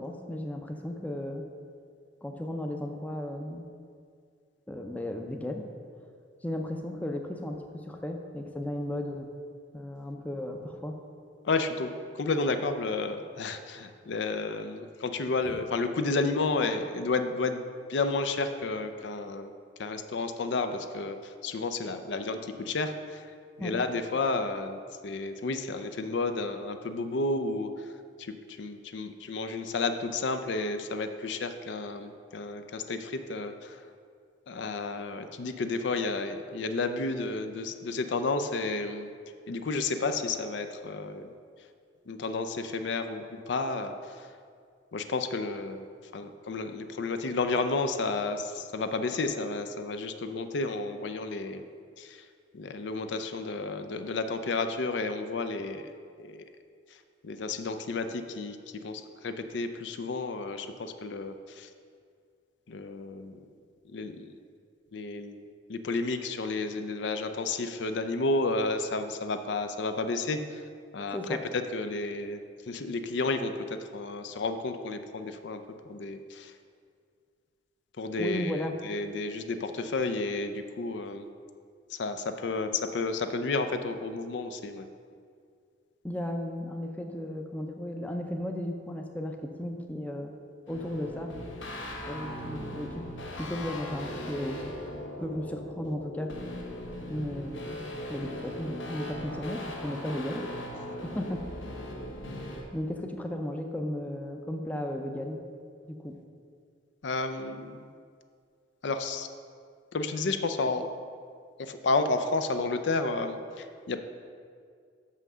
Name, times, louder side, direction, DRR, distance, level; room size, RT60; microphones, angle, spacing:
voice 1, 0.0-1.4 2.2-3.7 4.7-5.6 6.4-9.3 9.7-11.0 23.6-23.7 71.1-71.4 78.2-78.7 86.0-90.3 90.7-91.3 92.1-93.1 93.3-94.7 95.2-96.3 97.1-100.5 100.9-101.4 102.7-105.4 105.9-106.1, left 1 dB, 10° left, 3 dB, 0.5 m, -35 dB
voice 2, 11.4-19.5 19.8-23.3 23.6-27.9 28.2-33.8 34.5-39.1 39.5-41.3 42.1-44.3 44.9-45.8 46.1-51.6 52.0-52.2 52.5-55.9 56.2-56.4 57.2-61.7 62.7-63.4 63.9-64.3 64.9-65.4 65.7-70.6 70.9-71.2 71.5-76.5 78.0-78.5 78.8-81.3 81.9-84.9 107.0-107.9 108.8-109.3 109.9-110.9 111.6-114.0, left 3 dB, 70° left, 8 dB, 0.5 m, -31 dB
sound 1, 90.7-102.6, left 1 dB, 85° left, 1.2 m, -39 dB
6.6 x 5.7 x 6.1 m, 2.2 s
head